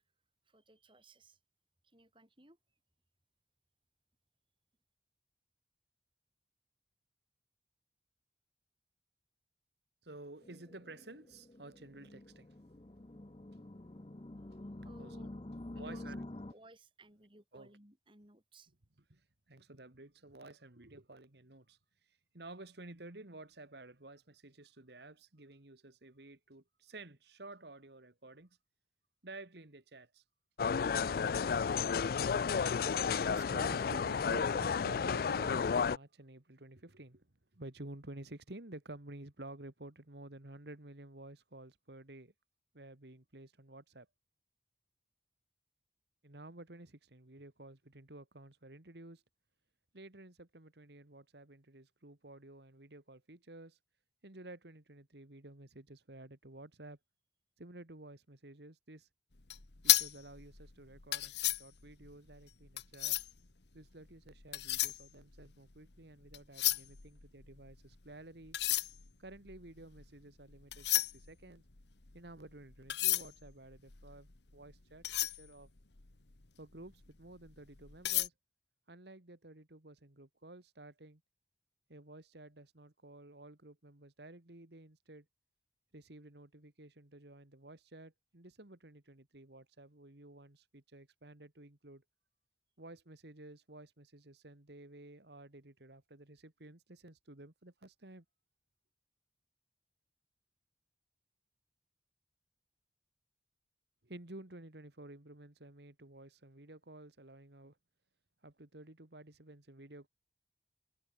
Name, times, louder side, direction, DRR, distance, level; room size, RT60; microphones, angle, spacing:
voice 1, 0.5-1.4 1.8-2.6 14.8-15.3 15.7-16.1 16.5-18.7, right 1 dB, 30° right, 6.4 m, -60 dB
voice 2, 10.0-12.6 13.5-13.6 14.8-15.4 15.7-16.3 17.5-17.7 19.1-19.2 19.5-21.8 22.1-28.6 29.2-30.2 33.3-42.3 42.7-44.1 46.2-49.2 49.9-53.8 54.2-57.0 57.6-59.1 59.8-63.2 63.7-68.6 69.2-71.6 72.1-75.0 75.4-75.7 76.6-78.3 78.9-81.2 81.9-85.3 85.9-92.0 92.8-98.2 104.0-107.8 108.4-110.1, right 2 dB, 65° right, 2.0 m, -52 dB
sound 1, 10.4-16.5, left 1 dB, 30° left, 0.8 m, -48 dB
sound 2, 30.6-36.0, left 6 dB, 55° left, 0.3 m, -32 dB
sound 3, 59.4-63.5 64.3-65.9 66.2-68.0 68.4-76.4 76.9-77.1 77.5-78.3, left 15 dB, 70° left, 1.5 m, -34 dB
open air
head